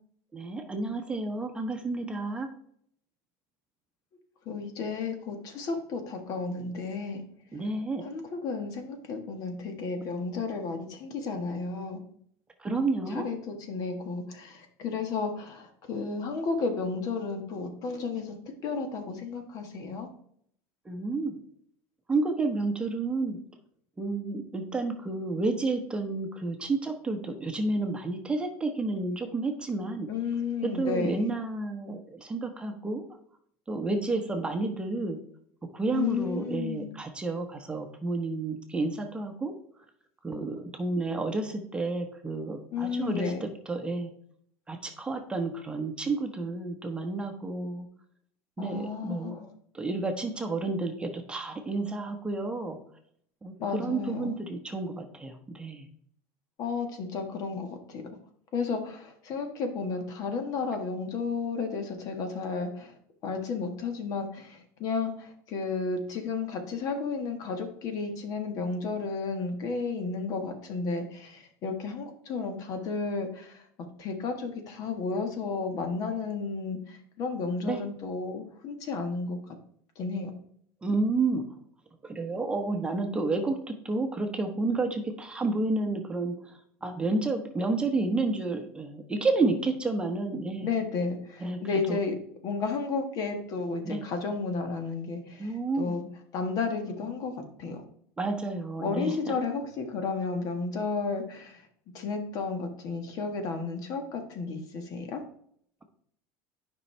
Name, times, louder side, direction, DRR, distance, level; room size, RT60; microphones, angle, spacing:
voice 1, 0.3-2.5 7.5-8.0 12.6-13.3 20.9-21.4 22.1-23.4 24.0-30.1 30.6-33.1 33.7-35.2 35.7-39.5 40.2-44.1 44.7-47.9 48.6-49.5 49.7-52.8 53.4-55.9 77.6-77.8 80.8-81.4 82.0-86.3 86.8-90.7 91.4-92.0 93.8-94.0 95.4-96.0 98.2-99.3, right 3 dB, 15° right, 4 dB, 1.0 m, -30 dB
voice 2, 4.4-7.2 8.0-12.0 13.1-20.1 30.1-31.3 35.9-36.9 42.7-43.4 48.6-49.5 53.6-54.4 56.6-58.0 58.5-62.9 63.2-73.6 74.0-79.4 80.0-80.3 90.6-92.1 92.4-96.0 96.3-97.8 98.8-101.6 101.9-105.2, left 4 dB, 50° left, 6 dB, 1.5 m, -32 dB
9.6 x 5.4 x 3.4 m, 0.64 s
supercardioid pair, 120°, 8 cm